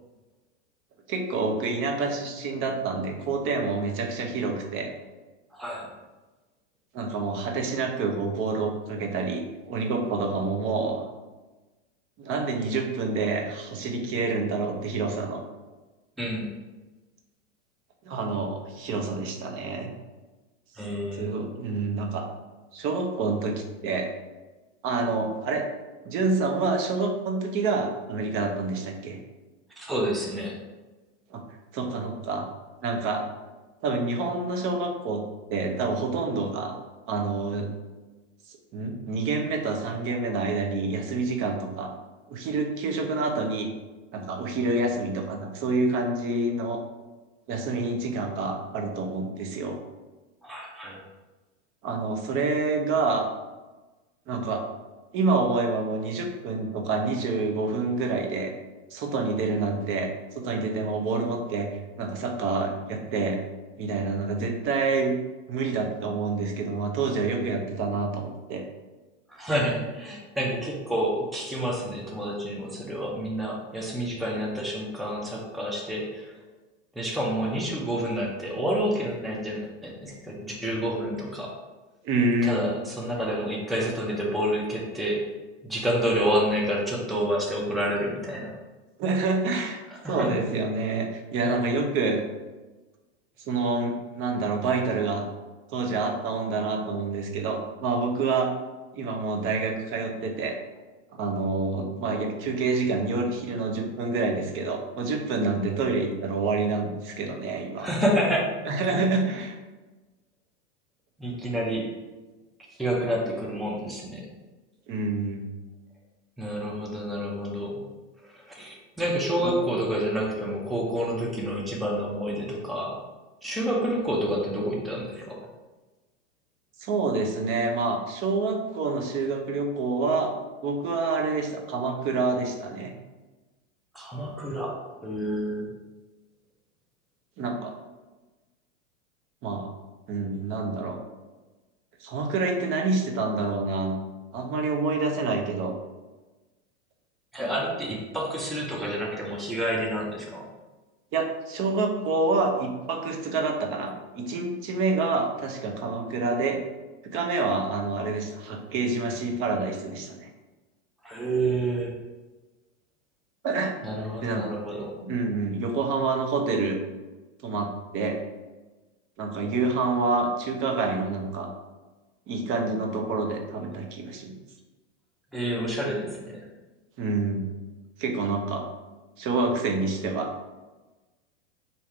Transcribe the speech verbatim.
結構僕田舎出身だったんで、校庭もめちゃくちゃ広くて、はい。なんかもう果てしなくこうボールを追っかけたり、鬼ごっことかももう、なんでにじゅっぷんで走り切れるんだろうって広さの、うん。あの、広さでしたね。えー、と、うん、なんか、小学校の時って、あの、あれ、じゅんさんは小学校の時がアメリカだったんでしたっけ？そうですね。あ、そうかそうか。なんか、多分日本の小学校って多分ほとんどが、あの、に限目とさん限目の間に休み時間とか、お昼、給食の後に、なんかお昼休みとか、なんかそういう感じの休み時間があると思うんですよ。あの、それが、なんか、今思えばもうにじゅっぷんとかにじゅうごふんぐらいで、外に出るなんて、外に出てもボール持って、なんかサッカーやって、みたいな、なんか絶対無理だって思うんですけど、まあ当時はよくやってたなと思って。はい。なんか結構聞きますね、友達にもそれは。みんな休み時間になった瞬間、サッカーして、で、しかももうにじゅうごふんなんて終わるわけないんじゃないですか、じゅうごふんとか。うん。ただ、その中でも一回外に出てボール蹴って、時間通り終わんないからちょっとオーバーして怒られるみたいな。そうですよね。いや、なんかよく、その、なんだろう、バイタルが当時あったもんだなと思うんですけど、まあ僕は今もう大学通ってて、あのまあ休憩時間夜昼のじゅっぷんぐらいですけど、もうじゅっぷんなんてトイレ行ったら終わりなんですけどね、今。いきなり違くなってくるもんですね。うん。なるほど、なるほど。なんか小学校とかじゃなくても高校の時の一番の思い出とか、修学旅行とかってどこ行ったんですか？そうですね。まあ、小学校の修学旅行は、僕はあれでした。鎌倉でしたね。鎌倉。へー。なんか、まあ、うん、なんだろう。鎌倉行って何してたんだろうな。あんまり思い出せないけど、え、あれって一泊するとかじゃなくてもう日帰りなんですか？いや、小学校はいっぱくふつかだったかな。いちにちめが確か鎌倉で、ふつかめはあの、あれでした。八景島シーパラダイスでしたね。へえ。なるほど、で、なんなるほど。うんうん、横浜のホテル泊まって、なんか夕飯は中華街のなんか、いい感じのところで食べた気がします。えー、おしゃれですね。うん。結構なんか、小学生にしては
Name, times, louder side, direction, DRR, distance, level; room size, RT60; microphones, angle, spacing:
voice 1, 1.1-4.9 6.9-11.1 12.2-15.4 18.0-19.9 21.2-22.3 22.7-24.1 24.8-25.6 26.0-29.2 31.3-31.4 31.7-32.5 32.8-33.2 33.8-36.7 37.1-37.7 38.7-41.9 42.3-43.7 44.1-46.8 47.5-49.8 51.8-53.3 54.3-54.6 55.1-58.5 58.9-60.1 60.4-63.4 63.8-65.1 65.5-68.6 82.0-82.7 89.0-92.2 93.5-95.3 95.7-98.5 98.9-100.6 101.1-107.9 108.6-109.6 114.9-115.4 119.4-119.5 126.8-130.3 130.6-132.9 137.4-137.7 139.4-139.7 140.1-141.0 142.0-144.0 144.3-145.7 151.1-156.6 157.0-160.3 163.4-163.7 164.2-164.5 165.0-166.8 167.4-168.2 169.2-171.5 172.3-174.4 177.0-177.4 178.0-178.7 179.2-180.3, right 3 dB, 35° right, 3 dB, 0.7 m, -27 dB
voice 2, 5.5-5.9 16.2-16.5 20.8-21.4 29.8-30.6 50.4-51.0 69.4-76.3 76.9-81.5 82.4-85.2 85.6-88.6 90.0-90.4 91.4-91.6 107.8-108.5 108.9-109.0 111.2-111.9 112.8-114.3 116.4-117.8 118.3-123.0 123.4-125.4 133.9-135.7 147.3-150.5 161.0-161.9 163.8-164.9 175.3-176.5, equal, ahead, -3 dB, 0.5 m, -29 dB
3.5 x 2.8 x 4.4 m, 1.2 s
hypercardioid pair, 120°, 36 cm